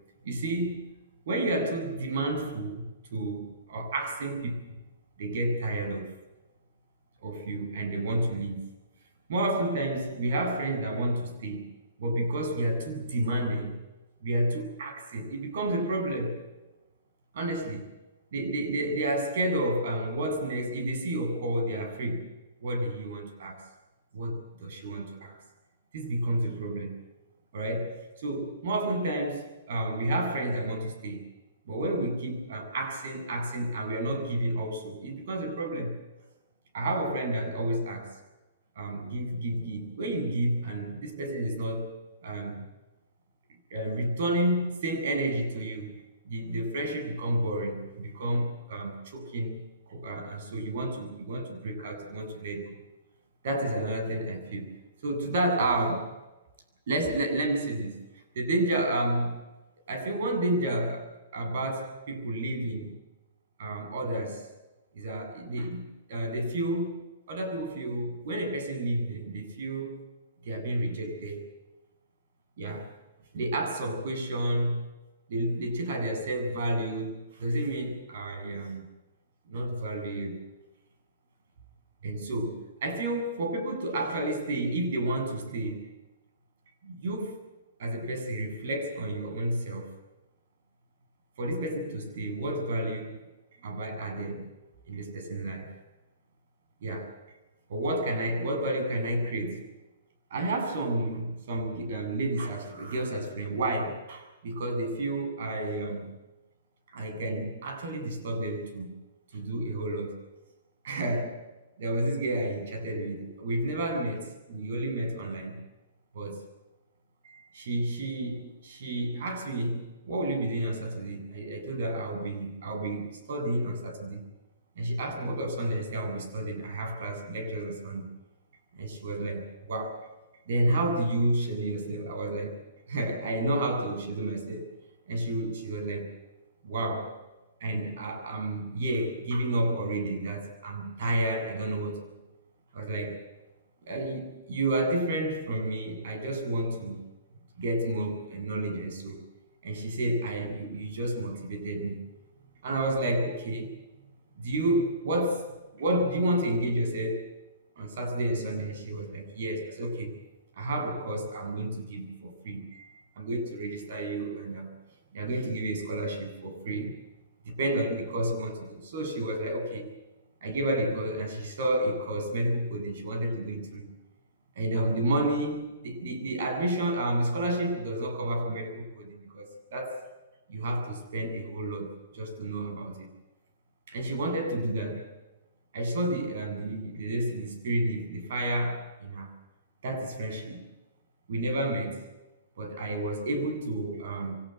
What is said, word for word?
You see, when you are too demandful to or asking people, they get tired of of you and they want to leave. More often times, we have friends that want to stay, but because we are too demanding, we are too asking, it becomes a problem. Honestly, they, they, they, they are scared of um, what's next. If they see your call, they are afraid. What did he want to ask? What does she want to ask? This becomes a problem. All right. So more often times, uh, we have friends that want to stay, but when we keep um, asking, asking, and we are not giving, also, it becomes a problem. I have a friend that always asks, um, give, give, give. When you give, and this person is not um, uh, returning same energy to you, the, the friendship become boring, it become um, choking, uh, and so you want to you want to break out, you want to let go. That is another thing I feel. So to that, um, let's let, let me say this. The danger, um, I feel one danger about people leaving um, others is that they, uh, they feel other people feel when a person leaves them, they feel they are being rejected. Yeah, they ask some question, they, they check out their self value. Does it mean I am not valuable? And so I feel for people to actually stay, if they want to stay, you as a person reflect on your own self. For this person to stay, what value have I added in this person's life? Yeah. Or what can I what value can I create? I have some some um, ladies as girls as friends. Why? Because they feel I um, I can actually disturb them to to do a whole lot. There was this guy I chatted with. We've never met. We only met online. But she she she asked me, "What will you be doing on Saturday?" I, I told her I'll be I'll be studying on Saturday. And she asked me, "What of Sunday?" I said, "I'll be studying. I have class lectures on Sunday." And she was like, "Wow. Then how do you schedule yourself?" I was like, "I know how to schedule myself." And she she was like, "Wow." And I, I'm yeah giving up already. That I'm tired. I don't know what. I was like, "Uh, "You are different from me. I just want to get more uh, knowledge and so." And she said, "I you, you just motivated me." And I was like, "Okay, do you what what do you want to engage yourself on Saturday and Sunday?" And she was like, "Yes." I said, "Okay, I have a course I'm going to give you for free. I'm going to register you and um, I'm going to give you a scholarship for free. Depend on the course you want to do." So she was like, "Okay." I gave her the course and she saw a course, medical coding. She wanted to go into. And um, the money, the, the, the admission, um, the scholarship does not cover for medical coding because that's you have to spend a whole lot just to know about it. And she wanted to do that. I saw the um the, the, the, the spirit, the, the fire in her. That is friendship. We never met, but I was able to um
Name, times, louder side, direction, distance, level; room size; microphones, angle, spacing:
voice 1, 0.2-0.9 1.3-4.8 5.2-6.1 7.2-8.6 9.3-11.7 12.0-13.8 14.2-16.4 17.3-17.9 18.3-22.3 22.6-23.7 24.1-25.4 25.9-27.0 27.5-31.2 31.7-36.0 36.7-38.1 38.8-42.7 43.7-46.0 46.2-52.8 53.4-54.7 55.0-56.1 56.9-58.0 58.3-59.4 59.9-63.0 63.6-64.5 64.9-70.0 70.4-71.5 72.6-72.9 73.3-74.9 75.3-78.8 79.5-80.4 82.0-85.9 86.8-87.4 87.8-89.9 91.4-93.3 93.6-94.5 94.9-95.7 96.8-97.1 97.7-99.6 100.3-106.1 106.9-108.9 109.3-110.2 110.8-111.4 111.8-115.6 116.1-116.4 117.2-124.3 124.8-128.0 128.7-130.0 130.5-134.7 135.1-136.1 136.6-137.1 137.6-142.2 142.7-143.2 143.9-147.0 147.6-149.2 149.6-152.1 152.6-153.7 154.4-157.3 157.8-160.2 160.6-164.7 165.1-167.0 167.4-169.9 170.4-174.0 174.6-180.0 180.5-183.1 183.9-185.1 185.7-189.3 189.8-190.7 191.3-192.0 192.6-194.3, right 1 dB, 65° right, 7.7 m, -31 dB
24.0 x 18.5 x 8.1 m
hypercardioid pair, 140°, 0 cm